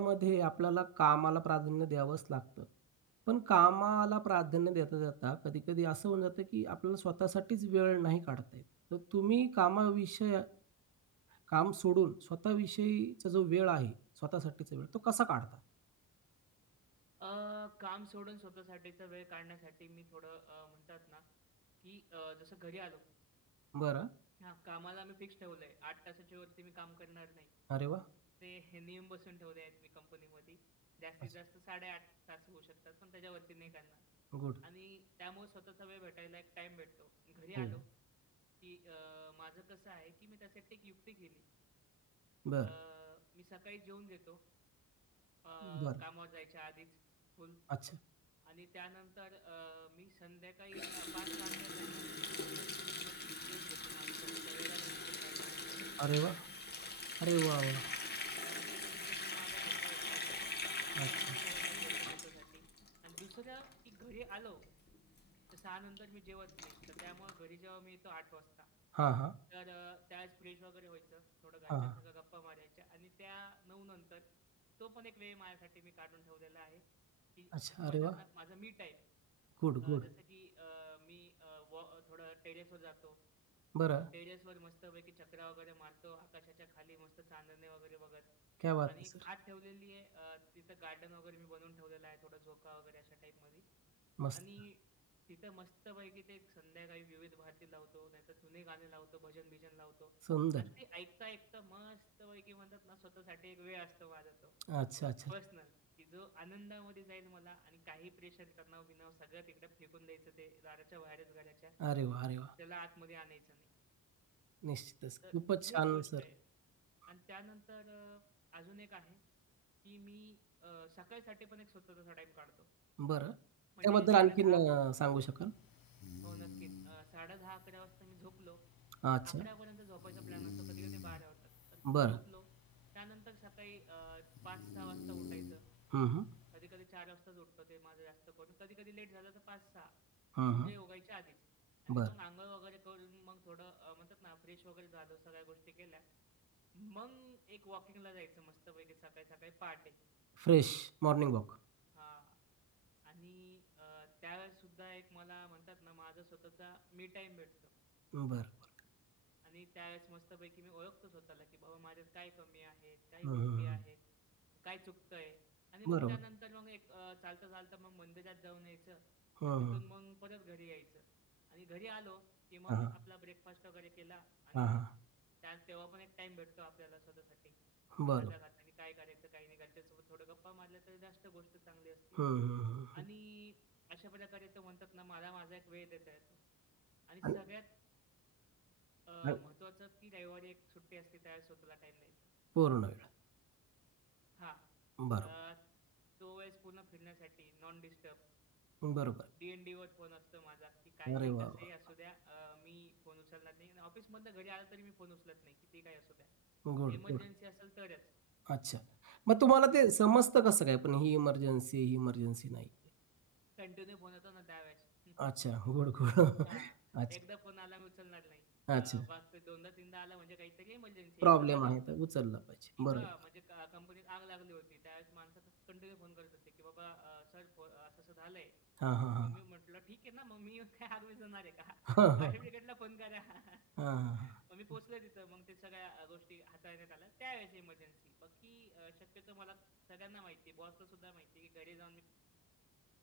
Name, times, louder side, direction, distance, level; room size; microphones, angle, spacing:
voice 1, 0.0-2.7 3.3-8.6 8.9-10.5 11.5-13.9 14.2-15.5 23.7-24.1 27.7-28.0 34.3-34.5 37.6-37.7 42.5-42.7 45.6-45.9 56.0-56.4 57.2-57.8 61.0-61.1 68.9-69.3 71.7-71.9 77.5-78.2 79.6-80.0 83.7-84.1 88.6-88.9 94.2-94.4 100.3-100.6 104.7-105.3 111.8-112.5 114.6-116.2 123.0-123.3 123.8-125.5 129.0-129.4 131.8-132.2 135.9-136.3 140.4-140.7 141.9-142.1 150.4-151.4 158.1-158.5 163.2-163.7 165.9-166.2 169.4-169.8 172.7-172.9 174.5-174.9 177.9-178.3 182.2-182.9 187.2-187.4 189.2-189.4 192.6-192.9 195.0-195.3 198.8-199.2 201.1-201.5 206.6-207.2 208.5-212.6 215.2-216.7 217.0-217.1 218.7-219.1 221.2-222.4 222.8-223.1 228.8-229.4 231.9-232.3 233.8-234.3, right 10 dB, 60° right, 0.6 m, -33 dB
voice 2, 17.2-21.2 21.8-23.0 24.4-27.5 28.4-30.6 31.0-32.0 32.3-34.0 34.6-37.8 38.6-41.4 42.6-44.4 45.4-46.9 47.4-47.6 48.5-56.4 57.5-57.9 58.4-60.5 61.0-62.6 63.0-64.6 65.5-68.7 69.5-74.3 74.8-76.8 77.4-77.5 77.9-79.0 79.8-83.2 84.1-88.2 88.9-93.6 94.3-94.8 95.3-100.1 100.6-104.5 105.3-105.7 106.0-111.7 112.6-113.7 115.2-115.3 115.6-116.3 117.1-118.2 118.5-119.2 119.8-122.7 123.8-124.6 126.2-128.6 129.2-131.4 131.7-132.4 132.9-135.6 136.5-139.9 140.5-141.3 141.9-146.0 146.7-149.9 151.9-152.3 153.0-157.7 159.4-164.0 164.6-165.4 165.7-169.0 169.5-171.0 171.5-172.2 172.5-174.8 175.4-177.5 178.1-182.2 182.9-183.5 183.9-186.2 187.1-187.6 189.1-192.1 194.4-194.6 195.2-195.6 196.2-198.2 199.4-200.7 201.0-206.3 206.9-208.0 209.7-209.9 213.6-214.8 215.1-215.3 216.0-216.2 216.5-216.7 217.1-218.4 218.7-222.0 222.8-225.3 225.7-226.3 226.6-228.5 229.2-233.6 234.1-239.6 239.9-242.0, right 3 dB, 25° right, 2.0 m, -55 dB
Water tap faucet, 50.7-63.7 64.0-64.3 64.6-64.9 65.2-65.3 65.5-65.6 66.0-66.1 66.3-67.3, left 2 dB, 30° left, 2.0 m, -43 dB
sound 1, 123.8-136.8, left 6 dB, 75° left, 1.2 m, -54 dB
25.0 x 13.5 x 3.3 m
cardioid pair, 80°, 35 cm